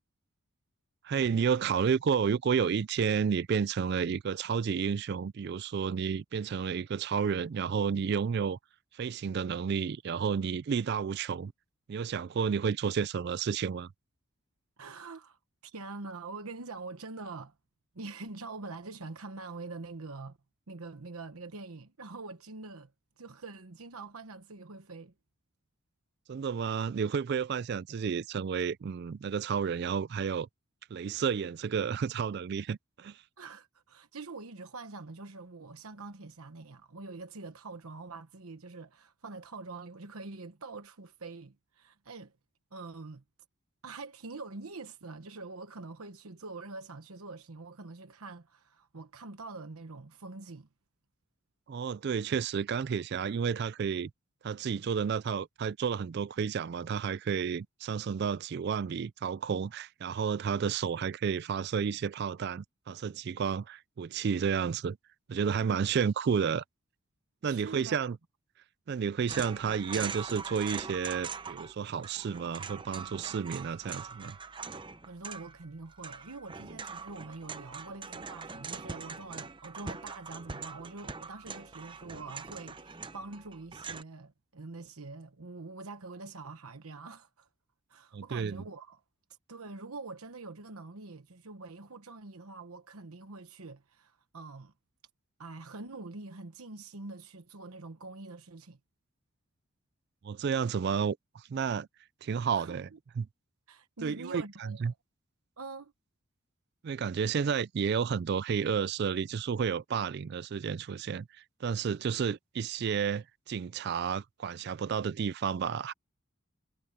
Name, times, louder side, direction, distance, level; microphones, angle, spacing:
voice 1, 1.0-8.6 8.9-11.5 11.9-13.9 26.3-30.5 30.9-33.2 51.7-54.1 54.4-65.0 65.3-66.6 67.4-68.2 68.9-74.4 88.1-88.6 100.2-101.9 102.2-102.9 103.2-103.3 104.0-104.9 106.8-115.9, right 6 dB, 50° right, 0.3 m, -31 dB
voice 2, 14.8-17.5 17.9-20.4 20.7-22.9 23.2-25.1 27.9-28.0 33.4-42.3 42.7-43.2 43.8-50.7 67.4-68.0 75.1-87.5 87.9-89.0 89.5-94.7 95.4-98.8 102.5-103.0 103.7-105.0 105.6-105.9, right 3 dB, 80° right, 1.1 m, -45 dB
sound 1, 69.3-71.7 72.0-84.0, right 5 dB, 20° right, 0.7 m, -42 dB
head